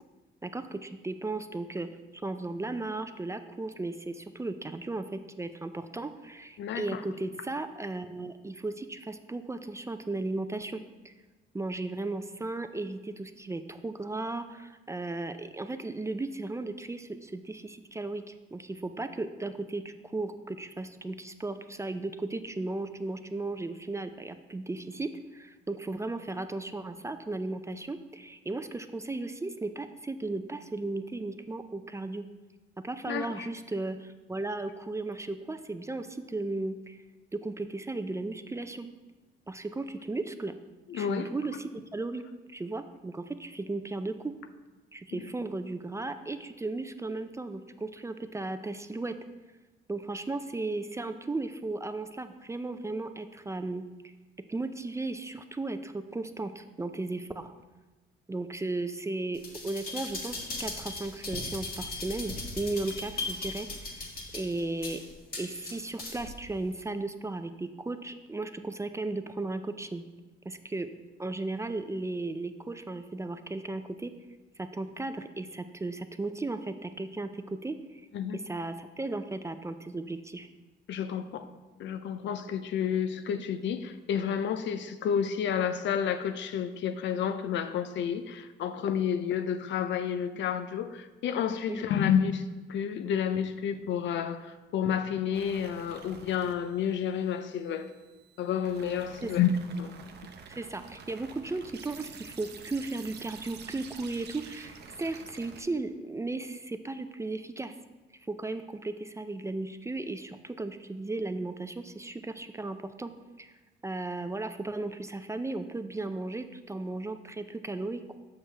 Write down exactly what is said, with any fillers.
D'accord? Que tu te dépenses donc, heu, soit en faisant de la marche, de la course, mais c'est surtout le cardio en fait qui va être important et à D'accord. côté de ça, heu, il faut aussi que tu fasses beaucoup attention à ton alimentation. Manger vraiment sain, éviter tout ce qui va être trop gras, heu et en fait, le but, c'est vraiment de créer ce ce déficit calorique. Donc il faut pas que d'un côté tu cours, que tu fasses ton petit sport, tout ça et que de l'autre côté tu manges, tu manges, tu manges et au final, bah, il y a plus de déficit. Donc il faut vraiment faire attention à ça, à ton alimentation et moi ce que je conseille aussi, ce n'est pas c'est de ne pas se limiter uniquement au cardio. Il va pas falloir D'accord. juste, heu, voilà, courir, marcher ou quoi, c'est bien aussi de, mmh, de compléter ça avec de la musculation. Parce que quand tu te muscles, tu Oui. brûles aussi des calories, tu vois? Donc en fait, tu fais d'une pierre deux coups. Tu fais fondre du gras et tu te muscles en même temps, donc tu construis un peu ta ta silhouette. Donc franchement, c'est c'est un tout, mais il faut avant cela vraiment, vraiment être, hem, être motivée et surtout être constante dans tes efforts. Donc heu, c'est honnêtement, je pense quatre à cinq sé séances par semaine, minimum quatre, je dirais et et si sur place, tu as une salle de sport avec des coachs, moi je te conseillerais quand même de prendre un coaching. Parce qu'en général, les les coachs, enfin le fait d'avoir quelqu'un à côté, ça t'encadre et ça te ça te motive en fait. Tu as quelqu'un à tes côtés et Mmh. ça ça t'aide en fait à atteindre tes objectifs. Je comprends. Je comprends ce que tu ce que tu dis et vraiment c'est ce qu'aussi à la salle, la coach, heu, qui est présente m'a conseillé. En premier lieu, de travailler le cardio et ensuite faire la muscu de la muscu pour, heu, pour m'affiner, heu, ou bien mieux gérer ma silhouette, avoir une meilleure C'est ça. silhouette donc C'est ça. Il y a beaucoup de gens qui pensent qu'il faut que faire du cardio, que courir et tout. Certes, c'est utile, mais c'est pas le plus efficace. Il faut quand même compléter ça avec de la muscu et surtout, comme je te disais, l'alimentation, c'est super, super important. Euh, voilà, faut pas non plus s'affamer. On peut bien manger tout en mangeant très peu calorique.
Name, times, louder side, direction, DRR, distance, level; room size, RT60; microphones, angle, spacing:
voice 1, 0.4-11.1 11.5-32.3 32.8-37.0 37.3-38.9 39.5-40.6 40.9-42.2 42.5-44.3 44.9-49.2 49.9-53.8 54.5-57.5 58.3-64.0 64.3-65.0 65.4-70.0 70.5-70.9 71.2-74.1 74.6-78.0 78.3-80.5 91.7-91.8 99.2-99.3 100.5-107.8 108.3-113.1 113.4-113.5 113.8-118.2, right 2 dB, 15° right, 9 dB, 0.3 m, -35 dB
voice 2, 6.6-7.0 33.1-33.5 40.9-41.3 45.1-45.2 78.1-78.4 80.9-81.5 81.8-97.9 98.4-99.5 99.8-99.9, left 8 dB, 70° left, 10 dB, 0.5 m, -30 dB
sound 1, 59.3-66.3 66.8-66.9, left 3 dB, 50° left, 1.4 m, -38 dB
sound 2, 95.3-96.5 98.7-105.6, right 6 dB, 55° right, 0.7 m, -48 dB
6.6 x 6.2 x 3.3 m, 1.2 s
cardioid pair, 90°, 20 cm